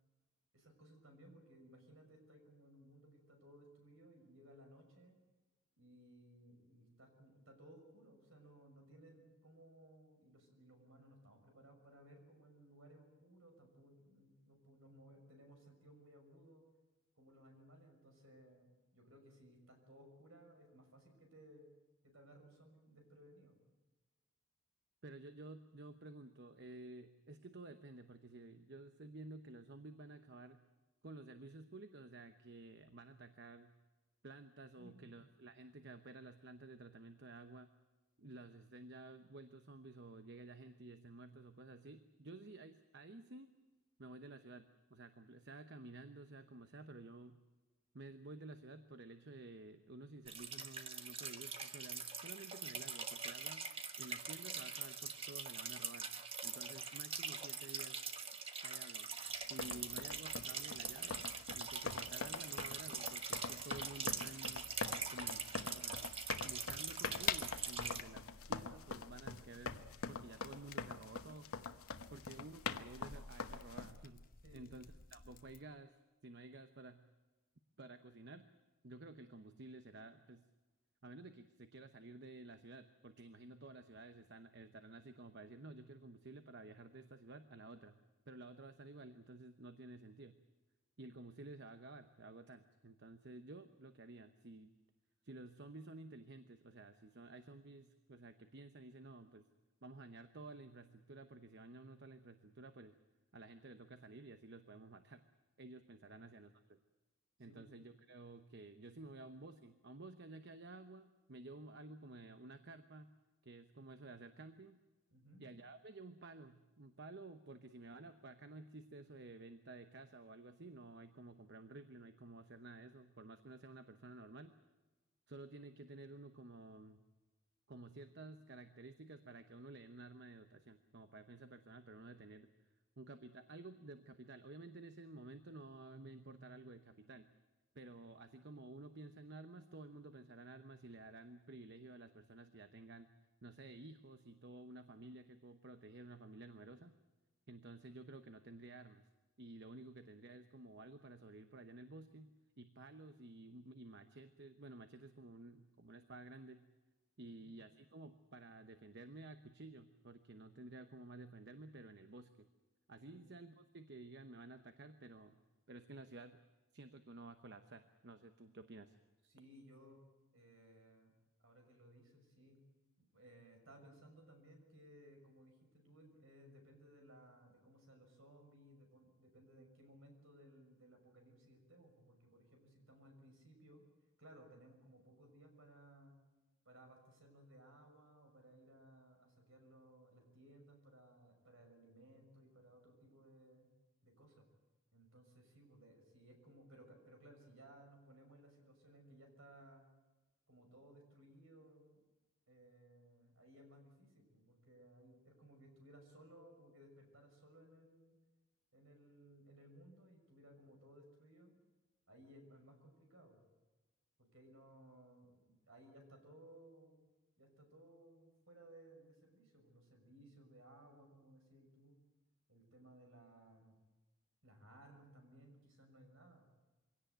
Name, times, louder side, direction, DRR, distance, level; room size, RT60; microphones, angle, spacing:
voice 1, 0.5-5.2 5.8-16.6 17.2-21.7 22.0-23.6 34.8-35.1 74.4-74.7 106.0-106.2 107.4-107.7 115.1-115.4 157.3-157.5 163.1-163.2 169.2-170.0 170.3-171.2 171.4-172.6 173.1-183.8 184.2-186.2 186.6-193.7 194.0-194.5 194.9-199.8 200.5-202.0 202.5-208.2 208.7-211.5 212.1-213.4 214.2-222.0 222.5-223.8 224.4-226.5, right 1 dB, 70° right, 4 dB, 6.0 m, -61 dB
voice 2, 25.0-30.6 31.0-33.7 34.2-37.7 38.2-43.5 44.0-47.4 47.9-53.7 54.0-56.1 56.4-58.0 58.6-59.1 59.4-64.7 65.1-66.1 66.4-68.2 68.5-69.8 70.1-71.5 72.1-76.0 76.2-77.0 77.8-78.5 78.8-80.4 81.0-88.0 88.3-90.4 91.0-94.7 95.2-99.5 99.8-103.0 103.3-105.2 105.6-106.8 107.4-113.1 113.4-114.8 115.4-124.5 125.3-127.0 127.7-132.5 133.0-137.3 137.7-143.1 143.4-146.9 147.5-149.0 149.4-152.3 152.6-156.6 157.2-162.5 162.9-165.4 165.7-166.4 166.7-169.0, right 2 dB, 55° right, 9 dB, 1.0 m, -53 dB
sound 1, 50.3-68.0, right 5 dB, 25° right, 1.2 m, -43 dB
sound 2, 59.4-73.9, left 4 dB, 85° left, 1.1 m, -45 dB
sound 3, 67.2-75.6, left 7 dB, 40° left, 0.9 m, -48 dB
23.5 x 17.0 x 9.2 m, 1.2 s
head